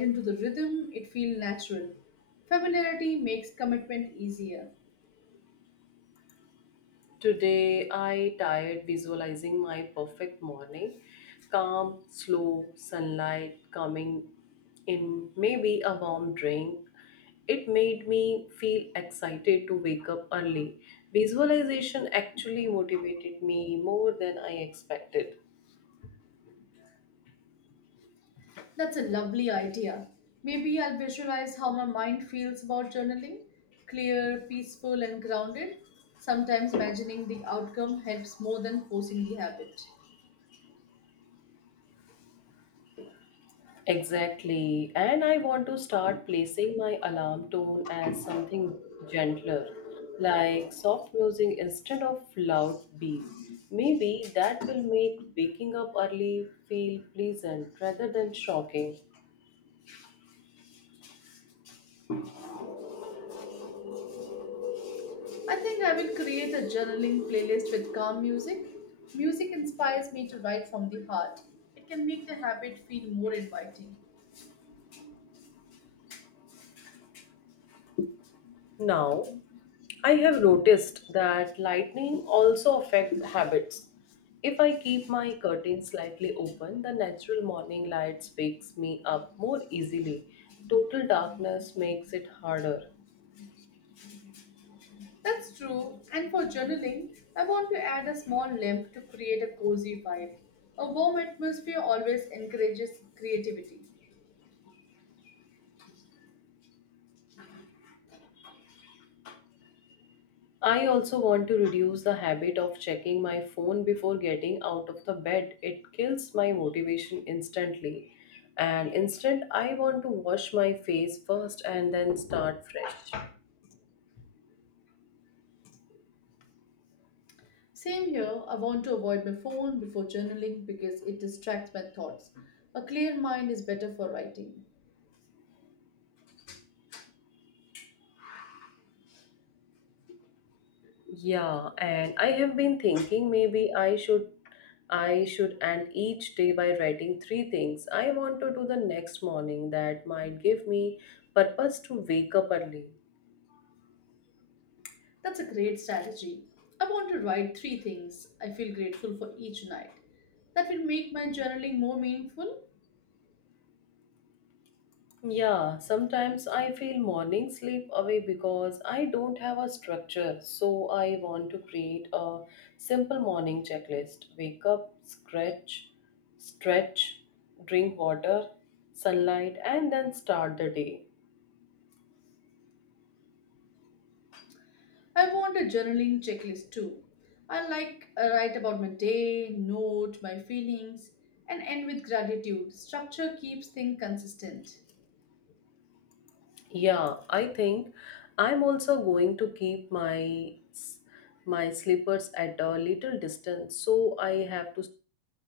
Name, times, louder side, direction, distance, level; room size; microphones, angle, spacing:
voice 1, 0.0-1.9 2.5-4.7 28.8-30.1 30.4-33.4 33.9-35.7 36.3-39.9 43.0-43.1 46.0-46.2 48.0-50.7 53.2-53.6 54.6-54.7 59.9-60.1 61.0-61.2 61.7-61.8 62.1-71.4 71.9-74.0 74.4-75.4 76.1-76.2 76.5-77.2 79.3-79.4 90.6-90.7 93.4-93.5 94.0-97.1 97.4-100.3 100.8-103.8 107.4-107.9 108.4-108.5 108.8-108.9 109.3-109.4 122.1-122.5 122.8-123.3 127.8-132.2 132.7-134.6 136.5-136.6 136.9-137.0 137.7-137.9 138.2-138.7 143.0-143.1 155.2-156.4 156.8-158.1 158.4-159.9 160.6-162.6 184.3-184.4 185.2-187.0 187.5-191.0 191.5-194.8, left 6 dB, 45° left, 1.9 m, -32 dB
voice 2, 7.2-14.2 14.9-16.7 17.5-25.3 43.9-48.7 49.1-49.7 50.2-52.8 53.0-53.2 53.7-56.4 56.7-58.9 78.0-78.1 78.8-79.3 80.0-83.8 84.4-88.5 88.8-90.2 90.7-92.8 110.6-118.0 118.6-123.1 141.1-144.2 144.9-152.9 165.2-174.1 174.4-174.8 175.3-175.8 176.6-177.1 177.7-178.4 179.0-181.0 196.7-200.5 201.5-204.9, left 9 dB, 80° left, 1.2 m, -29 dB
14.0 x 10.5 x 2.8 m
omnidirectional pair, 4.3 m